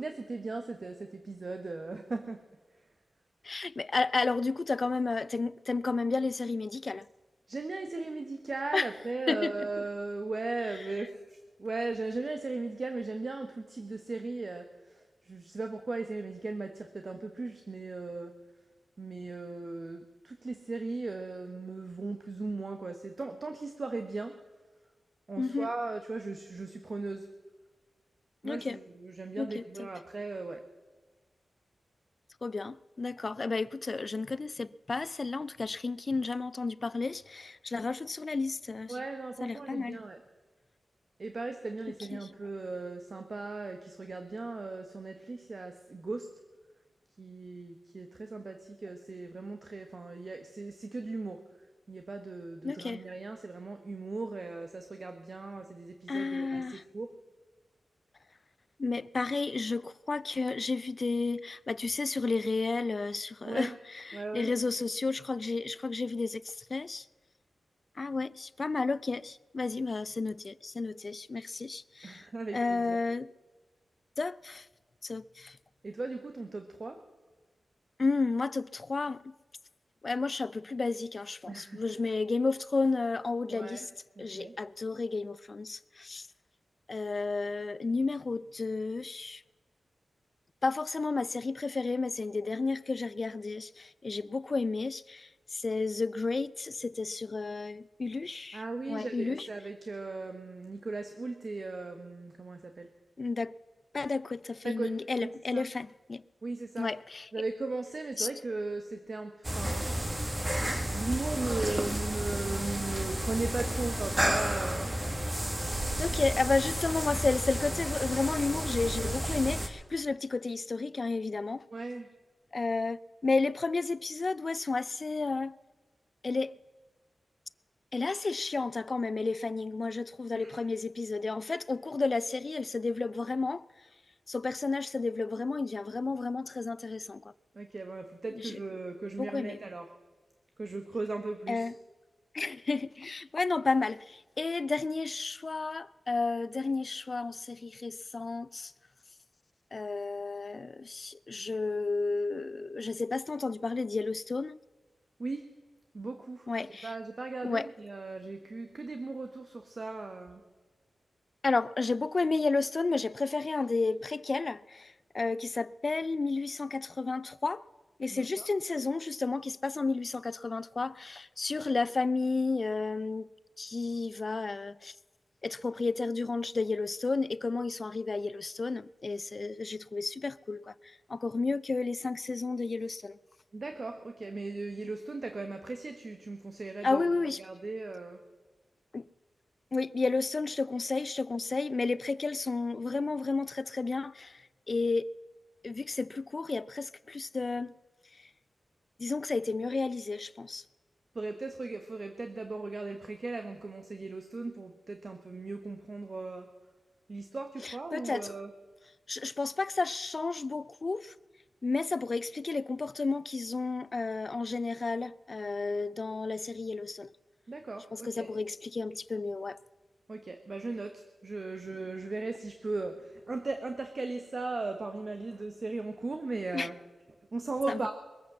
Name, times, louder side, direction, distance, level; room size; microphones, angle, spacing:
voice 1, 0.0-2.4 7.5-18.3 19.0-24.4 25.3-27.3 28.4-30.7 38.9-40.2 41.2-46.3 47.2-51.4 51.9-57.1 63.4-63.8 64.1-64.5 72.0-73.0 75.8-77.0 81.5-81.8 83.5-83.9 84.2-84.6 98.5-102.9 104.6-104.9 105.2-105.6 106.4-106.9 107.3-109.9 110.9-114.9 121.7-122.1 130.3-130.5 131.5-131.6 137.5-139.9 140.6-141.7 155.2-155.5 155.9-160.4 168.1-168.5 183.5-188.2 201.1-206.5 207.1-208.5 217.5-218.3 220.1-226.8 227.3-227.9, right 3 dB, 50° right, 1.2 m, -37 dB
voice 2, 3.4-7.1 8.7-8.9 9.3-9.5 25.4-25.7 28.4-28.8 29.4-29.9 32.4-39.0 39.4-40.0 42.1-42.3 52.6-53.0 56.1-56.8 58.8-67.1 68.0-72.3 72.5-73.3 74.2-74.7 75.0-75.6 78.0-79.3 80.0-83.9 84.2-86.3 86.9-89.4 90.6-99.5 103.2-103.6 103.9-106.2 106.8-107.3 108.2-108.3 116.0-121.7 122.5-125.5 126.2-126.6 127.9-133.6 134.3-137.3 138.3-138.6 139.2-139.6 141.5-141.7 142.3-148.7 149.7-154.6 156.5-156.9 157.4-157.7 161.4-167.7 168.0-173.3 173.6-174.9 175.4-183.2 186.8-187.4 188.9-189.1 189.7-195.1 195.6-197.7 199.0-200.6 207.6-208.3 209.1-211.1 211.6-217.1 217.9-219.6 226.5-226.7 227.7-227.8, left 3 dB, 45° left, 0.4 m, -32 dB
sound 1, 109.4-119.7, right 1 dB, 20° right, 1.8 m, -32 dB
21.5 x 8.2 x 7.4 m
wide cardioid pair, 80°, 0 cm